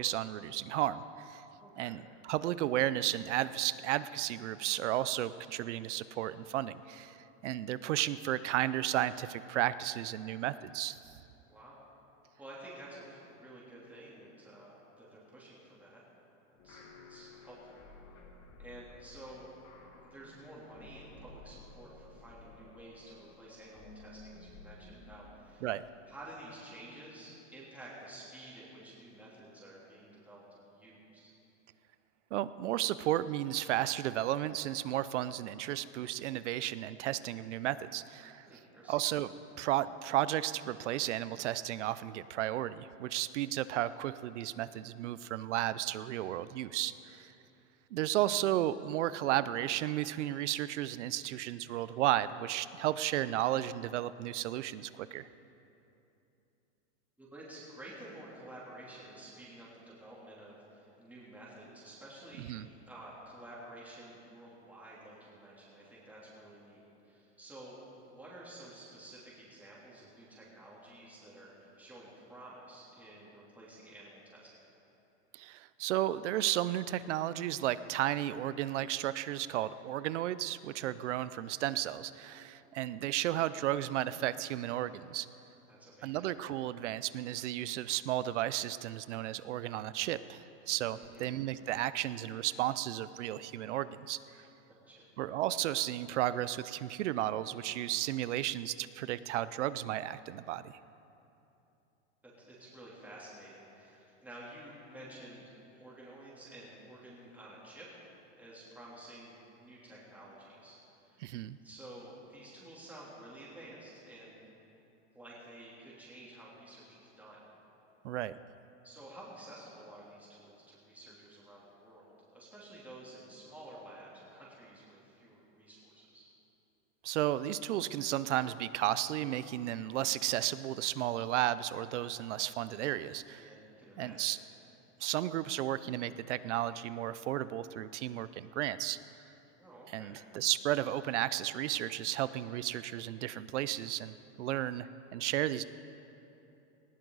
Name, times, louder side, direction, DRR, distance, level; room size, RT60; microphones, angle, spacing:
voice 1, 0.0-1.4 1.8-7.2 7.4-11.0 25.6-25.8 32.3-38.5 38.9-39.3 39.6-47.3 47.9-55.3 62.4-62.7 75.3-85.3 86.0-94.2 95.2-100.8 111.2-111.6 118.0-118.4 127.0-133.5 134.0-134.4 135.0-139.0 139.9-145.6, right 13 dB, 75° right, 16 dB, 0.6 m, -33 dB
voice 2, 1.6-2.0 11.5-11.8 12.4-16.0 16.5-17.8 18.6-19.4 20.0-25.7 26.1-31.2 38.4-39.1 57.2-74.5 82.7-82.8 85.7-86.2 90.9-91.3 94.9-95.1 102.2-105.4 105.7-107.8 108.4-114.4 115.1-117.4 118.8-126.3 133.3-134.3 139.6-140.2, right 1 dB, 5° right, -7 dB, 3.2 m, -51 dB
sound 1, 16.6-25.3, left 3 dB, 40° left, 2.2 m, -54 dB
19.0 x 15.0 x 4.0 m, 2.9 s
supercardioid pair, 140°, 36 cm